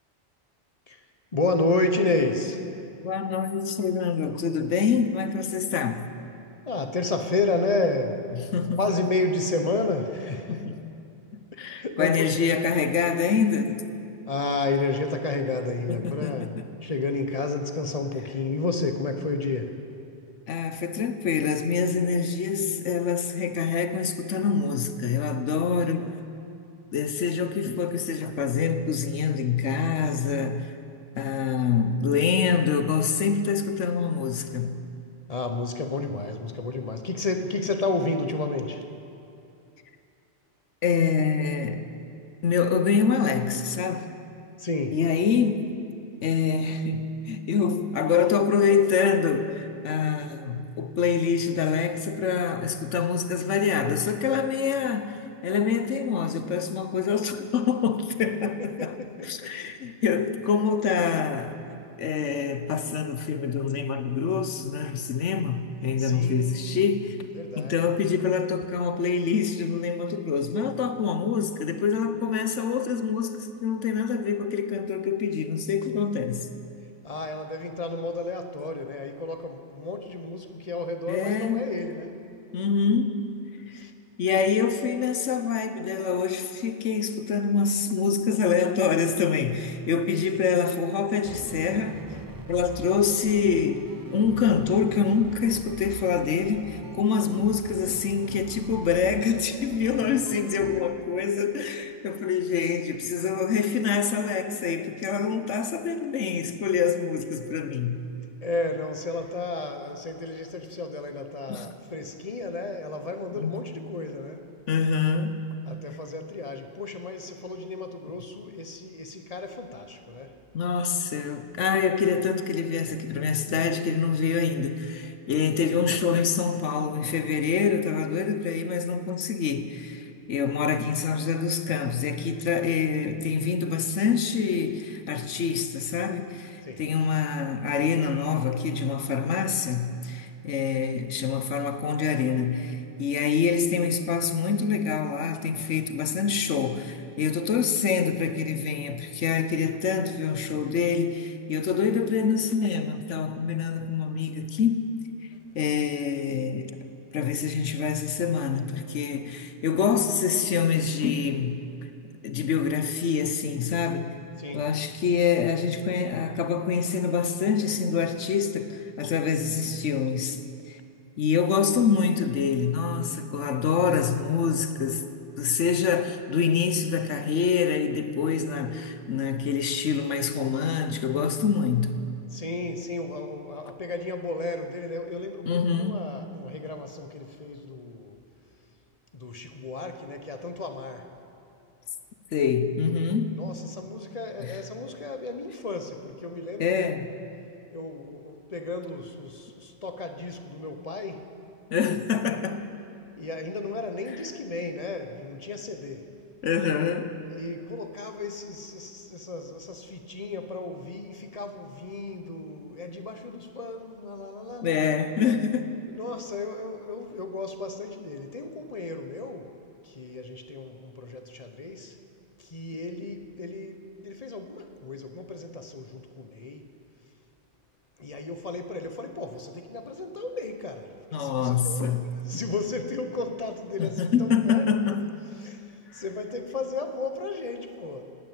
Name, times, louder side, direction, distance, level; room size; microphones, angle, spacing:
voice 1, 1.3-2.6 6.7-10.6 11.5-12.5 14.2-19.8 35.3-38.8 44.6-45.0 58.6-59.6 66.0-66.9 67.3-67.8 77.0-82.2 83.7-83.9 100.7-100.8 101.2-101.6 108.4-114.5 115.7-120.4 136.6-136.8 164.4-164.7 182.3-188.2 189.1-191.1 193.4-197.0 197.7-201.3 203.2-206.2 207.3-214.9 215.9-219.5 219.8-222.0 222.4-226.7 228.0-232.0 232.2-234.7 235.4-238.1, left 3 dB, 35° left, 0.9 m, -32 dB
voice 2, 3.0-6.1 8.5-8.8 10.5-10.7 11.3-13.8 15.9-16.6 20.5-26.2 26.9-30.7 31.2-34.8 40.8-41.9 42.4-44.1 44.9-45.7 46.2-58.9 59.3-61.6 62.0-67.2 67.6-76.5 81.1-81.7 82.5-83.3 84.2-92.0 92.5-93.8 94.1-108.0 111.5-111.7 113.4-113.6 114.7-115.4 120.5-154.9 155.5-156.9 157.1-161.6 162.2-164.1 164.5-170.4 170.7-170.8 171.2-175.0 175.4-182.0 185.5-186.0 192.3-193.4 194.4-194.6 196.6-197.1 201.7-202.7 206.4-207.1 214.6-215.8 231.1-232.1 233.8-235.3 235.9-236.0, left 6 dB, 85° left, 1.1 m, -26 dB
sound 1, 91.2-100.8, right 2 dB, 25° right, 0.4 m, -42 dB
12.5 x 9.2 x 9.0 m
omnidirectional pair, 1.2 m